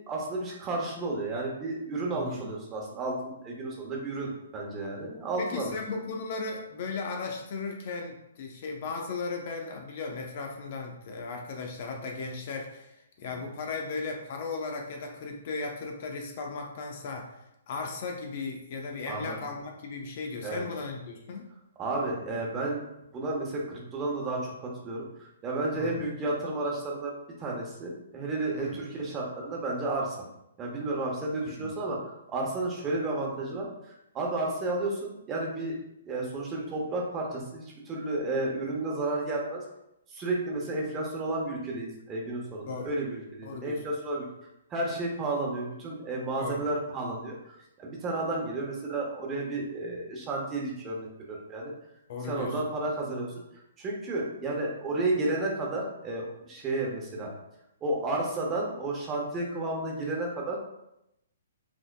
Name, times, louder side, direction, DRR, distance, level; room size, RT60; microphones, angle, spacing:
voice 1, 0.1-5.8 19.1-19.4 20.4-20.6 21.8-22.8 23.1-30.2 30.6-32.0 32.3-33.7 34.1-35.8 36.1-39.6 40.1-44.3 44.7-47.4 47.8-51.7 52.3-53.3 53.8-57.3 57.8-60.6, right 2 dB, 20° right, -2 dB, 1.1 m, -32 dB
voice 2, 2.1-2.5 5.4-17.3 17.7-21.4 25.7-26.0 28.5-28.8 31.5-31.7 42.7-42.9 43.4-43.8 46.4-46.6 52.1-52.6, left 4 dB, 50° left, 2 dB, 0.8 m, -36 dB
4.9 x 3.6 x 2.2 m, 0.84 s
hypercardioid pair, 130°, 0 cm